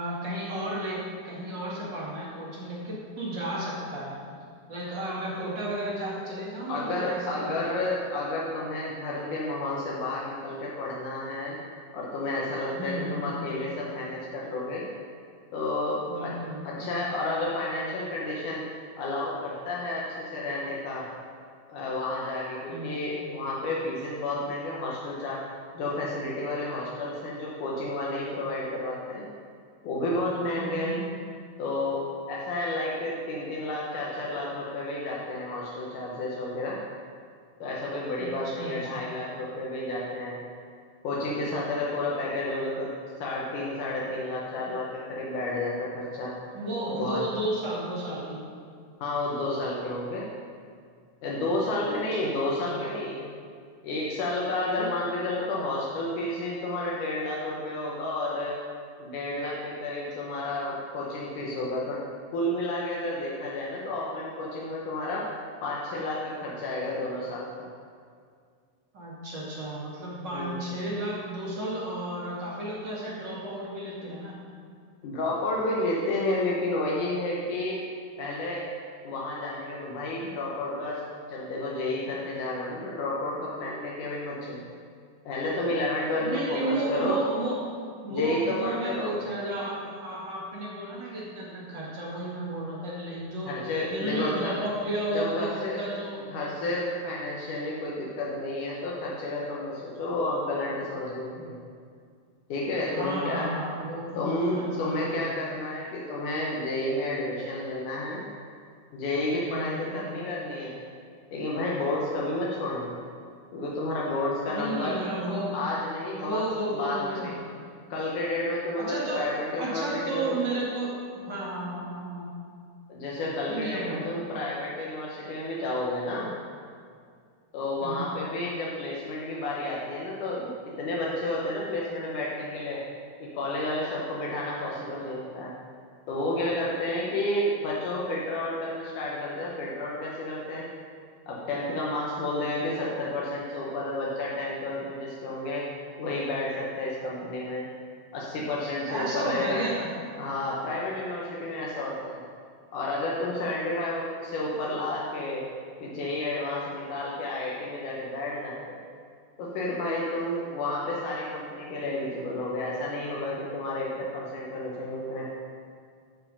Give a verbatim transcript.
कहीं और ले कहीं और से पढ़ना है कोचिंग लेके, तू जा सकता है। लाइक मैं कोटा वगैरह जहाँ पे चले जाऊँ ना, तो अगर जा सकता अगर अगर तुम्हें घर के माहौल से बाहर निकल के पढ़ना है और तुम्हें ऐसा लगता है हम्म कि तुम हम्म। अकेले सब मैनेज कर लोगे, तो अ- बिल्कुल बिल्कुल। अच्छा है। और अगर फाइनेंशियल कंडीशन अलाउ करता है अच्छे से रहने का वहां जाके, हम्म क्योंकि वहां पे फीसेस बहुत महंगे, हॉस्टल चार्ज, जो फैसिलिटी वाले हॉस्टल्स हैं जो कोचिंग वाले ही प्रोवाइड करवाते हैं, वो भी बहुत महंगे हैं। हम्म। तो ऐसा है, लाइक तीन तीन लाख चार चार लाख रुपए भी जाते हैं हॉस्टल चार्जेस वगैरह। तो ऐसा कोई बड़ी बात अच्छा नहीं है, अच्छा। ढाई लाख रुपए भी जाते हैं। कोचिंग के साथ अगर पूरा पैकेज होगा तो साढ़े तीन साढ़े तीन लाख चार लाख के करीब बैठ जाएगा खर्चा। वो वो बहुत। दो साल दो साल के। हाँ, वो दो साल के होंगे। ए, दो साल के नहीं, अच्छा दो साल के अच्छा। नहीं, एक साल का अगर तो मान के चलो तो हॉस्टल फीस ही तुम्हारा डेढ़ लाख रुपए होगा, और डेढ़ लाख के करीब तुम्हारा कोचिंग फीस होगा। तो कुल मिला के अगर देखा जाए ना, तो ऑफलाइन कोचिंग में तुम्हारा पाँच छह लाख का खर्चा आएगा दोनों साल का। अच्छा अच्छा, मतलब पाँच हम्म। छः लाख दो साल। और काफी लोग तो ऐसे ड्रॉप आउट भी लेते हैं ना। ड्रॉप आउट भी लेते हैं, लेकिन वही है कि पहले वहां जाने के भाई, ड्रॉप आउट का जब देखो जेई करने जा रहे हो ना, तो ड्रॉप आउट का प्लान लेके अभी मत चलो। पहले तुम इलेवन ट्वेल्थ पे नहीं नहीं, वो फोकस करो, वो वो वो जेई तो वही मैं पढ़ते रहो। पूछ रहा था। आप आ, आपने बोला ना कि इतना इतना खर्चा, वही मैं बोल रहा था कि लाइक जो खर्चे जिन्होंने देखो, घर ड्रॉप आउट लिया होगा, जब घर उनका से उनका जो। घर से फाइनेंशियली कोई दिक्कत नहीं है तो खर्चे का तुम मत सोचो, वो अंकल आंटी समझ लेंगे। ठीक है। तुम हाँ क्या हाँ हाँ, वो तुम वो मैं समझ तुम्हें क्या गया। करना है कि तुम्हें जेई में एडमिशन लेना है। जेई की पढ़ाई तो हम्म। करनी करनी है, लेकिन भाई बोर्ड्स कभी मत छोड़ना, क्योंकि तुम्हारा बोर्ड्स का नहीं नहीं, नंबर मैं वो आज नहीं, वो बहुत वो वो बाद मैं में भी, समझ रहा हूँ। कल के डेट में तुम्हें अच्छा अगर तो प्राइवेट अच्छा तो यूनिवर्सिटी में, मेरे को। हाँ हाँ हाँ हाँ हाँ। जैसे कल नहीं के नहीं, डेट में तुम प्राइवेट यूनिवर्सिटी में भी जाओगे ना, तो वहां हम्म पे भी जब प्लेसमेंट की बारी आती है ना, तो इतने बच्चे होते हैं ना प्लेसमेंट में बैठने के लिए, कि कॉलेज वाले सबको बिठाना पॉसिबल नहीं होता है। तो वो क्या करते हैं कि बच्चों को फिल्टर आउट करना स्टार्ट करते हैं। फिल्टर आउट कैसे करते हैं? अब टेंथ का मार्क्स बोल देगा कि सत्तर परसेंट से ऊपर है बच्चा, टेंथ ट्वेल्थ में जिसके होंगे वही बैठ सकता है इस कंपनी में। अस्सी परसेंट से ऐसा ऊपर होता है रहेगा। क्या? हाँ, प्राइवेट यूनिवर्सिटी में ऐसा होता है। और अगर तुम सेवेंटी फाइव से ऊपर ला के कि जेई एडवांस निकाल के आईआईटी में जाके बैठ जाते हो, तो फिर भाई तुम वहां पे सारी कंपनी के लिए एलिजिबल हो गए। ऐसा नहीं होगा कि तुम्हारे इतने परसेंट होने चाहिए थे।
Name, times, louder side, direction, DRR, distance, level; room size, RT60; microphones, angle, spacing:
voice 1, 0.0-4.2 4.7-7.5 12.7-13.4 16.1-16.9 22.7-22.9 30.6-31.0 38.2-39.0 46.5-48.4 52.1-52.4 52.7-52.9 54.7-54.9 68.9-74.4 86.2-87.6 88.0-93.6 93.9-96.5 102.9-105.3 109.4-110.0 114.5-115.5 116.2-117.5 118.8-122.3 123.5-124.1 127.8-128.1 148.9-149.9, right 1 dB, 40° right, -6 dB, 2.4 m, -33 dB
voice 2, 6.7-11.6 11.9-14.8 15.5-16.3 16.6-18.7 19.0-21.1 21.7-25.4 25.8-29.2 29.8-31.0 31.6-36.8 37.6-40.4 41.0-42.9 43.2-46.3 46.9-47.2 49.0-50.2 51.2-53.2 53.8-58.5 59.0-62.0 62.3-65.2 65.6-67.7 70.3-70.5 75.0-77.8 78.2-78.6 79.0-81.0 81.3-84.6 85.3-87.2 88.1-89.3 93.5-94.6 95.1-95.8 96.3-101.5 102.5-103.5 104.2-108.2 108.9-110.8 111.3-112.9 113.5-115.0 115.5-116.4 116.7-117.3 117.9-120.3 122.9-126.3 127.5-132.8 133.2-135.5 136.1-140.7 141.3-145.6 146.0-147.7 148.1-149.6 150.2-152.2 152.7-155.4 155.8-158.7 159.4-165.3, left 2 dB, 75° left, -4 dB, 2.5 m, -31 dB
14.5 x 5.0 x 5.3 m, 2.2 s
omnidirectional pair, 3.6 m